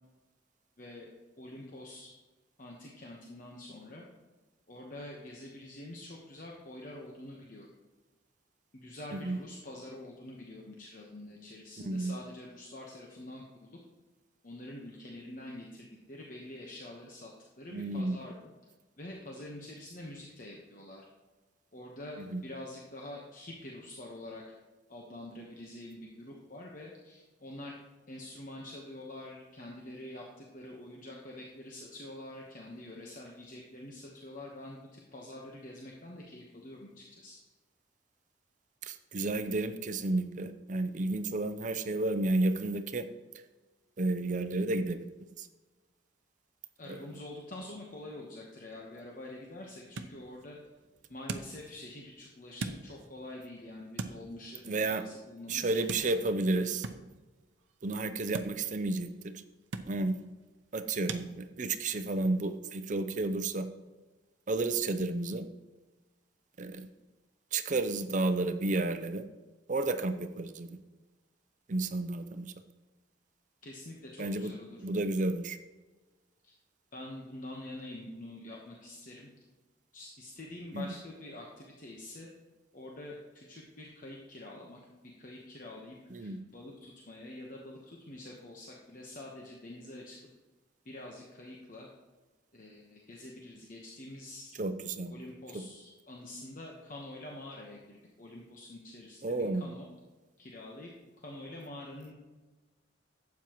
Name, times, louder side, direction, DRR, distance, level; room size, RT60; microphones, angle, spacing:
voice 1, 0.8-1.1 1.4-2.1 2.6-4.0 4.7-7.7 8.7-13.8 14.4-17.3 17.6-18.5 19.0-21.1 21.7-24.4 24.9-27.7 28.1-37.4 46.8-50.6 51.1-56.4 73.6-74.7 76.4-76.5 76.9-79.3 79.9-82.3 82.7-84.8 85.2-90.3 90.8-91.9 92.5-94.6 95.1-99.2 99.5-99.9 100.4-100.9 101.2-102.1, left 1 dB, 45° left, -1 dB, 1.1 m, -46 dB
voice 2, 11.8-12.1 17.7-18.2 22.3-22.4 38.8-43.1 44.0-45.1 45.4-45.5 46.9-47.0 54.7-55.0 55.5-56.9 57.8-59.3 59.9-60.2 60.7-63.7 64.5-65.5 66.6-66.9 67.5-69.2 69.7-70.8 71.7-72.5 74.2-74.5 74.8-75.6 80.7-80.9 86.1-86.4 94.6-95.2 95.5-95.6 99.2-99.8, right 2 dB, 40° right, 10 dB, 0.6 m, -31 dB
sound 1, 48.8-61.3, right 3 dB, 80° right, 0.6 m, -45 dB
12.0 x 8.3 x 3.0 m, 1.2 s
head